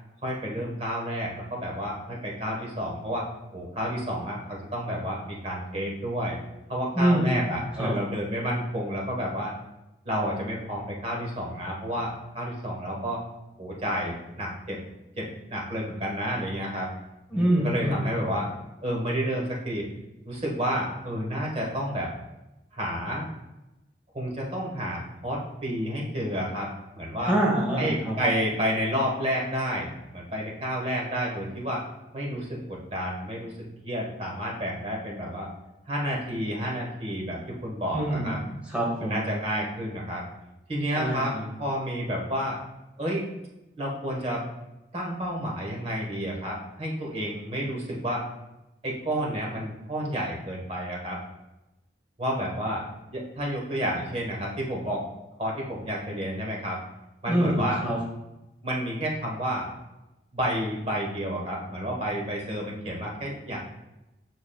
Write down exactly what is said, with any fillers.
ค่อยไปเริ่มก้าวแรกแล้วก็แบบว่าค่อยไปก้าวที่สองเพราะว่าโอ้โฮก้าวที่สองอะเขาจะต้องแบบว่ามีการเทกด้วยเพราะว่าก้าวอืมแรกอะเอครับอเราเดินไม่มั่นคงแล้วก็แบบว่าเราอะจะไม่พร้อมไปก้าวที่สองนะเพราะว่าก้าวที่สองเราก็โอ้โฮจ่ายหนักเจ็บเจ็บหนักเลยเหมือนกันนะอะไรเงี้ยครับอือืมก็เลยทำให้แบบว่าเออไม่ได้เริ่มสักทีรู้สึกว่าเออน่าจะต้องแบบหาคงจะต้องหาคอร์สฟรีให้เจออะครับเหมือนว่า อาให้ๆครับไปไปในรอบแรกได้เหมือนไปในก้าวแรกได้โดยที่ว่าไม่รู้สึกกดดันไม่รู้สึกเครียดสามารถแบ่งได้เป็นแบบว่าห้านาทีห้านาทีแบบที่คุณบออืมกอะครับครับผมมันน่าจะง่ายขึ้นนะครับทีเนี้ยใช่ครับครับพอมีแบบว่าเฮ้ยเราควรจะตั้งเป้าหมายยังไงดีอะครับให้ตัวเองไม่รู้สึกว่าไอ้ก้อนเนี้ยมันก้อนใหญ่เกินไปอะครับ ว่าแบบว่ายถ้ายกตัวอย่างเช่นนะครับที่ผมบอกคอร์สที่ผมอยากจะเรียนใช่ไหมครับมันอืมเหมือนว่าครับมันมีแค่คำว่าใบใบเดียวอะครับเหมือนว่าใบใบเซอร์มันเขียนมาแค่อยาก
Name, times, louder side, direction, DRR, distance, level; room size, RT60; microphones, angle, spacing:
voice 1, 0.2-3.3 3.5-6.4 6.7-9.5 10.0-13.2 13.6-14.8 15.2-16.9 17.3-18.5 18.8-19.9 20.2-22.1 22.7-23.3 24.1-26.7 26.9-27.3 27.8-31.8 32.1-33.5 33.8-35.5 35.9-38.4 39.0-40.2 40.7-41.3 41.6-42.6 43.0-43.3 43.8-44.4 44.9-48.2 48.8-51.2 52.2-52.8 53.1-55.0 55.4-56.8 57.2-57.8 58.6-59.6 60.3-63.6, equal, 35° right, -2 dB, 1.2 m, -30 dB
voice 2, 6.9-8.0 17.3-18.1 27.2-28.2 37.9-39.2 41.0-41.4 57.3-58.0, right 1 dB, 5° right, -4 dB, 1.1 m, -26 dB
7.6 x 5.9 x 2.3 m, 0.95 s
head